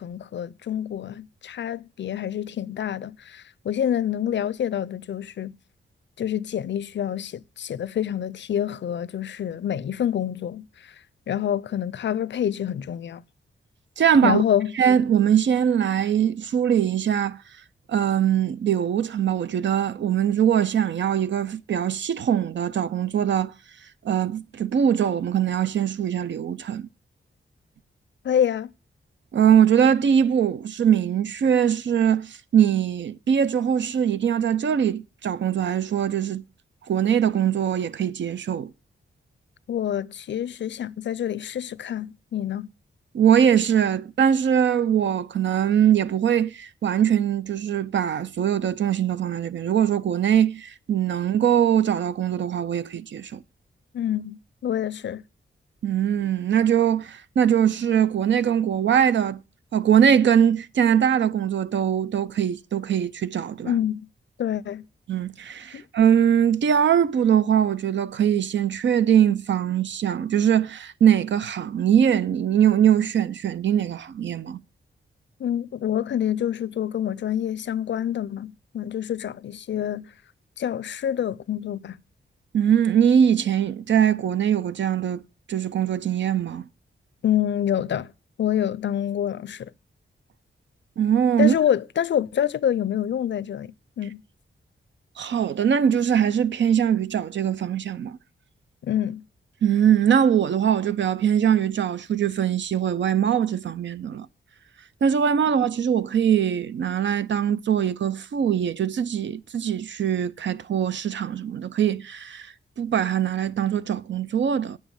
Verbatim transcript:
程和中国差别还是挺大的。我现在能了解到的就是，就是简历需要写写的非常的贴合，就是每一份工作，然后可能 cover page 很重要。这样吧，我然后们先我们先来梳理一下，嗯，流程吧。我觉得我们如果想要一个比较系统的找工作的，呃，就步骤，我们可能要先梳理一下流程。可以啊。嗯，我觉得第一步是明确是你毕业之后是一定要在这里找工作，还是说就是国内的工作也可以接受？我其实想在这里试试看，你呢？我也是，但是我可能也不会完全就是把所有的重心都放在这边。如果说国内能够找到工作的话，我也可以接受。嗯，我也是。嗯，那就那就是国内跟国外的，呃，国内跟加拿大的工作都都可以都可以去找，对吧？嗯，对。嗯嗯，第二步的话，我觉得可以先确定方向，就是哪个行业，你你有你有选选定哪个行业吗？嗯，我肯定就是做跟我专业相关的嘛，嗯，就是找一些教师的工作吧。嗯，你以前在国内有过这样的就是工作经验吗？嗯，有的，我有当过老师，哦，那但是我但是我不知道这个有没有用在这里。嗯好的，那你就是还是偏向于找这个方向嘛？嗯嗯，那我的话，我就比较偏向于找数据分析或者外贸这方面的了。但是外贸的话，其实我可以拿来当做一个副业，就自己自己去开拓市场什么的，可以不把它拿来当做找工作的。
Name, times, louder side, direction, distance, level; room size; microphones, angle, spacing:
voice 1, 0.0-5.5 6.2-11.0 11.3-13.2 14.2-14.7 28.2-28.7 39.7-42.7 53.9-55.2 63.6-64.0 64.4-64.8 65.7-65.8 75.4-80.1 80.6-82.0 87.2-88.1 88.4-89.7 91.4-94.2 98.8-99.2, left 10 dB, 65° left, 0.5 m, -27 dB
voice 2, 14.0-14.4 14.8-17.4 17.9-23.5 24.0-26.9 29.3-36.4 36.9-38.7 43.1-53.4 55.8-59.4 59.7-63.7 65.1-74.6 82.5-85.2 85.5-86.6 91.0-91.6 95.2-98.2 99.6-104.3 105.0-112.5 112.8-114.8, right 9 dB, 65° right, 0.6 m, -22 dB
9.3 x 7.2 x 7.2 m
wide cardioid pair, 125°, 20 cm